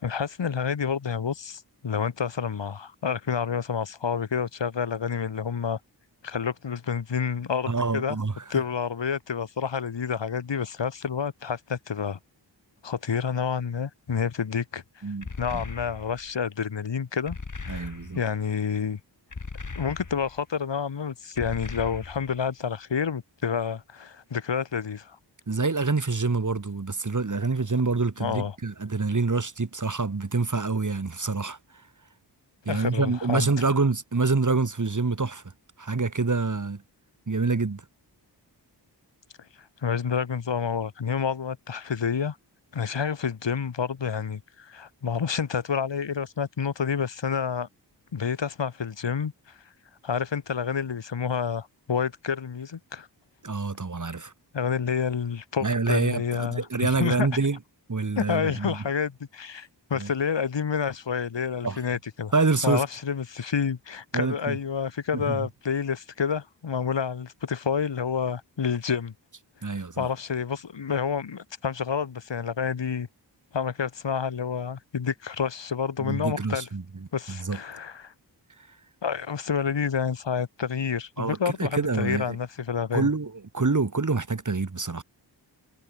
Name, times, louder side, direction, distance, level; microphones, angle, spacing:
voice 1, 0.0-5.8 6.2-8.2 8.5-12.2 12.8-14.8 15.4-17.4 17.6-19.0 19.7-25.2 28.2-28.5 32.7-33.6 39.8-42.4 42.7-47.7 48.1-49.6 50.0-53.1 54.5-57.3 58.2-62.3 62.6-69.1 70.0-73.1 73.5-76.7 77.1-78.1 79.0-83.1, left 6 dB, 90° left, 3.1 m, -29 dB
voice 2, 7.7-8.6 15.0-15.6 17.7-18.2 25.5-31.9 32.7-35.4 35.8-36.8 37.3-37.9 53.4-54.3 55.6-57.6 57.9-58.8 59.9-60.1 61.6-61.8 62.3-62.8 64.1-64.6 65.1-65.5 69.6-70.1 76.0-76.8 77.3-77.6 78.6-78.8 81.2-82.4 82.9-85.0, right 4 dB, 45° right, 5.5 m, -27 dB
sound 1, 15.2-16.3 17.3-18.3 19.3-20.4 21.4-22.4, left 4 dB, 45° left, 4.4 m, -38 dB
wide cardioid pair, 110°, 42 cm